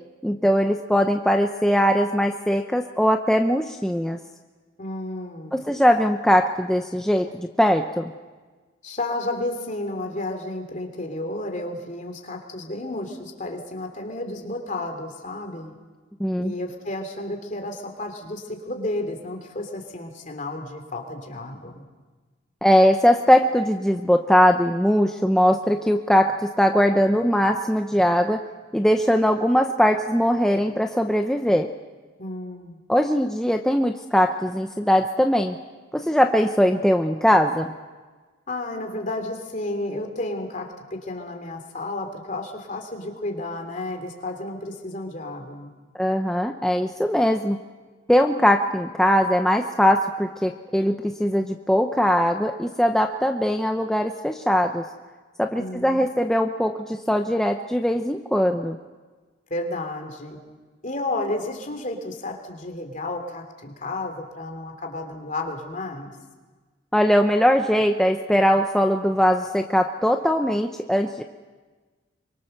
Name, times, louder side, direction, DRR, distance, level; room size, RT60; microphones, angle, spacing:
voice 1, 0.2-4.2 5.5-8.1 16.2-16.5 22.6-28.4 28.7-31.7 32.9-35.6 35.9-37.7 45.9-47.6 48.1-54.8 55.4-58.8 66.9-71.2, equal, 5° left, 4 dB, 0.7 m, -20 dB
voice 2, 4.8-5.6 8.8-15.8 16.4-21.9 32.2-32.8 38.5-45.7 55.6-56.0 59.5-60.4 60.8-66.1, left 2 dB, 40° left, 4 dB, 3.0 m, -32 dB
24.5 x 23.5 x 6.6 m, 1.3 s
head